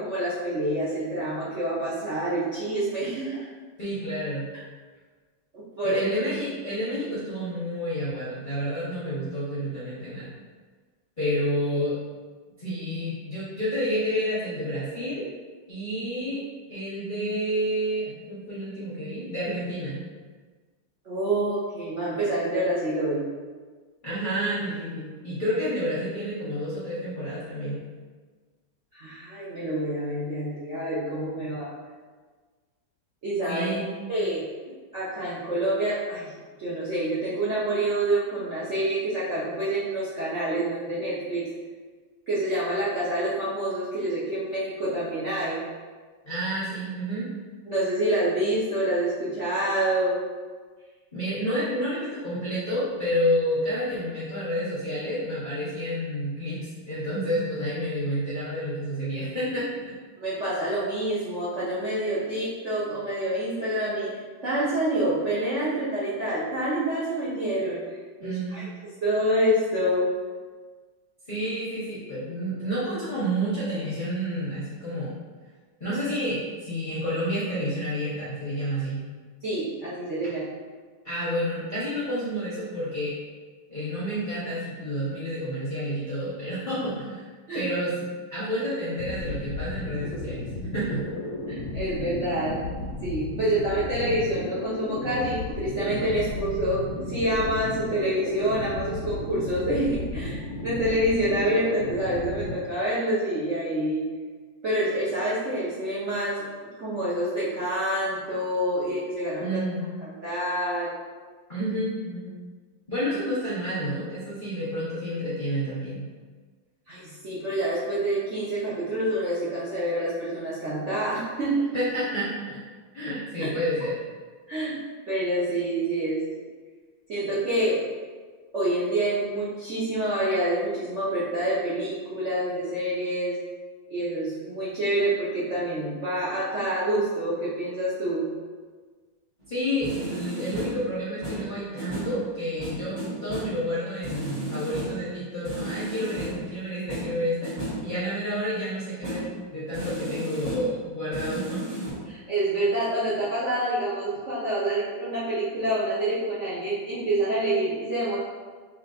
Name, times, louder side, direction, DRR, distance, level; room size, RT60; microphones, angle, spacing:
voice 1, 0.0-3.4 4.5-4.6 5.5-6.0 21.0-23.2 28.9-31.7 33.2-33.7 34.1-34.4 34.9-36.3 36.6-41.5 42.3-45.6 47.7-50.2 60.2-64.1 64.4-68.7 69.0-70.1 79.4-80.4 87.5-87.6 91.5-92.6 93.0-104.0 104.6-106.4 106.8-109.6 110.0-110.9 116.9-121.6 123.4-123.5 124.5-124.8 125.1-126.2 127.1-127.8 128.5-133.3 133.9-138.3 152.0-158.2, right 1 dB, 55° right, -10 dB, 0.8 m, -27 dB
voice 2, 3.8-4.5 5.8-10.3 11.2-12.0 12.6-15.2 15.7-16.4 16.7-20.0 24.0-27.8 33.5-33.8 46.2-47.3 51.1-59.9 68.2-68.7 71.3-75.1 75.8-79.1 81.0-83.1 83.7-87.3 87.5-90.5 90.7-91.1 109.4-109.8 111.5-112.3 112.9-116.1 121.7-122.6 122.9-123.9 139.5-147.5 147.8-149.3 149.5-151.6, equal, 40° left, -10 dB, 0.7 m, -29 dB
sound 1, 89.0-102.6, left 2 dB, 70° left, 1.0 m, -34 dB
sound 2, 139.4-139.5 139.8-140.9 141.2-142.2 142.6-143.6 144.0-145.1 145.4-146.5 146.9-147.9 149.0-149.4 149.7-150.8 151.1-151.9, right 1 dB, 25° right, 1.0 m, -34 dB
3.3 x 3.0 x 3.9 m, 1.4 s
omnidirectional pair, 2.1 m